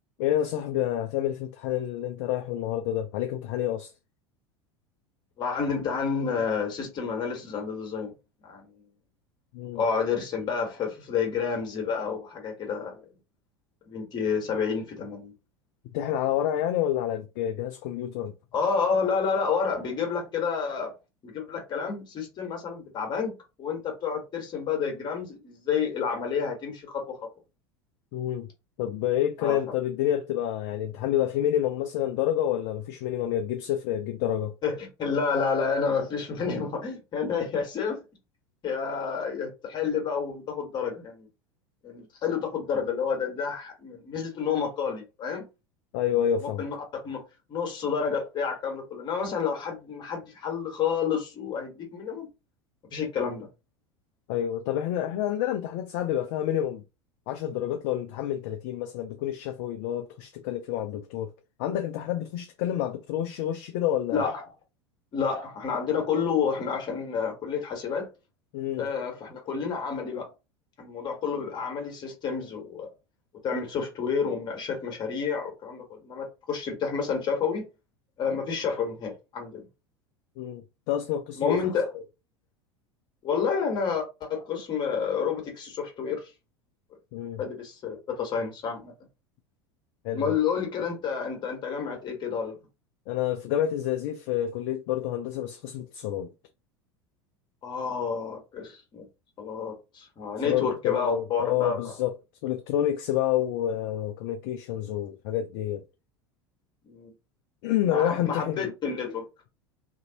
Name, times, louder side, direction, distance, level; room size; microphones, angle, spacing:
voice 1, 0.2-3.9 9.5-9.8 15.9-18.3 28.1-28.5 28.8-34.5 45.9-46.6 54.3-56.8 57.3-61.3 61.6-64.2 68.5-68.9 80.4-81.6 87.1-87.4 90.0-90.4 93.1-96.3 100.4-102.1 102.4-105.8 107.6-108.7, left 11 dB, 45° left, 0.4 m, -28 dB
voice 2, 5.4-8.1 8.4-8.7 9.7-13.0 13.9-15.3 18.5-20.9 21.2-27.2 29.4-29.6 34.6-38.0 38.6-41.3 41.8-45.4 46.4-46.8 47.0-47.2 47.5-52.3 52.9-53.5 64.1-64.4 65.1-68.1 68.8-70.3 70.8-72.9 73.4-77.7 78.2-79.6 81.4-81.9 83.2-86.3 87.4-88.9 90.1-92.6 97.6-99.1 99.4-101.8 106.8-107.1 107.8-109.2, left 6 dB, 30° left, 1.3 m, -29 dB
2.7 x 2.5 x 2.8 m
figure-of-eight pair, 75°, 14 cm